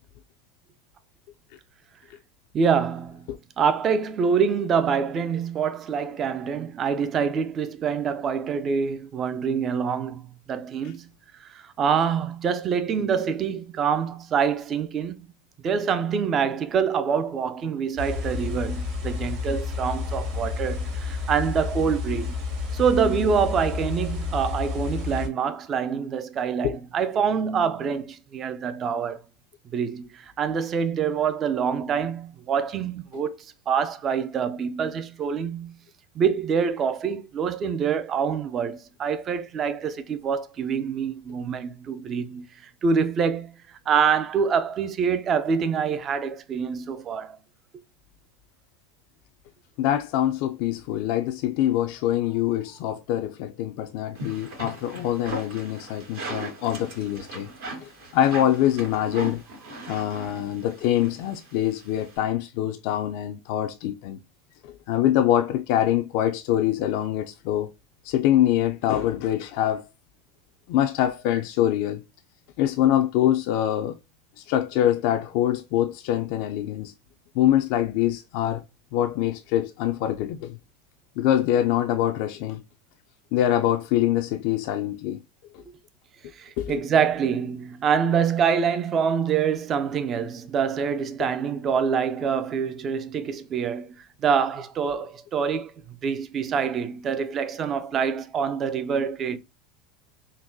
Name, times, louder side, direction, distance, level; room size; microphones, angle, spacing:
voice 1, 2.5-3.3 3.6-11.1 11.4-15.2 15.6-22.4 22.7-29.2 29.7-35.7 36.2-47.4 86.3-99.4, right 6 dB, 35° right, 0.4 m, -26 dB
sound 1, 18.0-25.3, left 4 dB, 55° right, 1.6 m, -30 dB
voice 2, 49.8-57.5 57.8-59.4 59.9-64.2 64.6-67.7 68.0-69.8 70.7-72.0 72.6-74.0 74.4-76.9 77.3-78.6 78.9-80.6 81.2-82.6 83.3-85.2 85.5-85.6 86.6-86.8, left 12 dB, 60° left, 0.3 m, -24 dB
sound 2, 54.1-62.2, right 1 dB, 75° right, 2.0 m, -38 dB
3.8 x 2.2 x 2.6 m
supercardioid pair, 115°, 0 cm